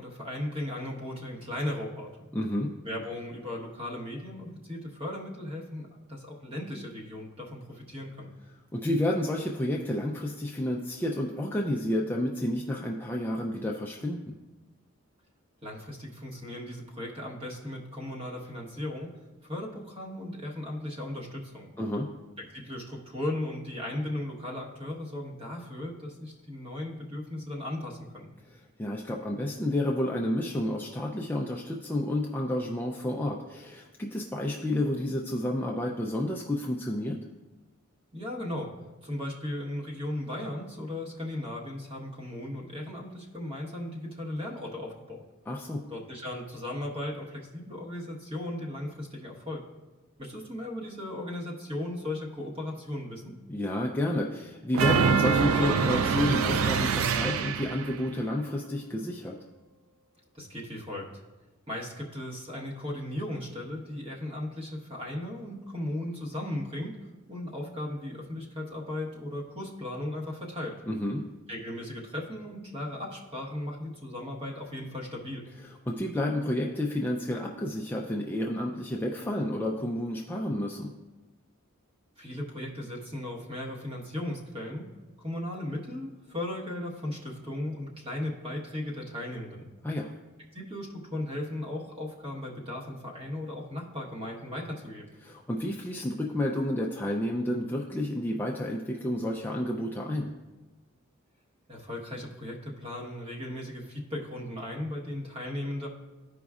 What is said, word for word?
Vereine bringen Angebote in kleinere Orte. Mhm. Werbung über lokale Medien und gezielte Fördermittel helfen, dass auch ländliche Regionen davon profitieren können. Und wie werden solche Projekte langfristig finanziert und organisiert, damit sie nicht nach ein paar Jahren wieder verschwinden? Langfristig funktionieren diese Projekte am besten mit kommunaler Finanzierung, Förderprogrammen und ehrenamtlicher Unterstützung. Mhm. Flexible Strukturen und die Einbindung lokaler Akteure sorgen dafür, dass sich die neuen Bedürfnisse dann anpassen können. Ja, ich glaube, am besten wäre wohl eine Mischung aus staatlicher Unterstützung und Engagement vor Ort. Gibt es Beispiele, wo diese Zusammenarbeit besonders gut funktioniert? Ja, genau. Zum Beispiel in Regionen Bayerns oder Skandinaviens haben Kommunen und Ehrenamtliche gemeinsam digitale Lernorte aufgebaut. Ach so. Dort sichern Zusammenarbeit und flexible Organisation den langfristigen Erfolg. Möchtest du mehr über diese Organisation solcher Kooperationen wissen? Ja, gerne. Wie werden in solchen Kooperationen die Aufgaben verteilt und die Angebote langfristig gesichert? Das geht wie folgt. Meist gibt es eine Koordinierungsstelle, die ehrenamtliche Vereine und Kommunen zusammenbringt und Aufgaben wie Öffentlichkeitsarbeit oder Kursplanung einfach verteilt. Mhm. Regelmäßige Treffen und klare Absprachen machen die Zusammenarbeit auf jeden Fall stabil. Und wie bleiben Projekte finanziell abgesichert, wenn Ehrenamtliche wegfallen oder Kommunen sparen müssen? Viele Projekte setzen auf mehrere Finanzierungsquellen, kommunale Mittel, Fördergelder von Stiftungen und kleine Beiträge der Teilnehmenden. Ah ja. Flexible Strukturen helfen auch, Aufgaben bei Bedarf an Vereine oder auch Nachbargemeinden weiterzugeben. Und wie fließen Rückmeldungen der Teilnehmenden wirklich in die Weiterentwicklung solcher Angebote ein? Erfolgreiche Projekte planen regelmäßige Feedbackrunden ein, bei denen Teilnehmende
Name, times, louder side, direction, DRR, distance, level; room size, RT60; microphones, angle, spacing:
voice 1, 0.0-2.3 2.8-8.3 15.6-19.1 19.4-21.7 22.5-28.3 38.1-38.7 39.0-45.2 45.9-49.6 50.2-53.4 60.3-61.1 61.7-67.0 67.3-70.8 71.5-75.4 82.2-84.9 85.2-89.7 90.5-95.0 101.7-105.9, left 1 dB, 25° right, -3 dB, 1.3 m, -36 dB
voice 2, 2.3-2.7 8.7-14.4 21.8-22.1 28.5-37.2 45.5-45.9 53.5-59.4 70.9-71.3 75.6-80.9 89.8-90.1 95.2-100.3, left 1 dB, 10° left, 0 dB, 0.4 m, -30 dB
sound 1, 54.7-57.9, right 5 dB, 80° right, 0.4 m, -25 dB
13.5 x 5.1 x 2.4 m, 1.2 s
head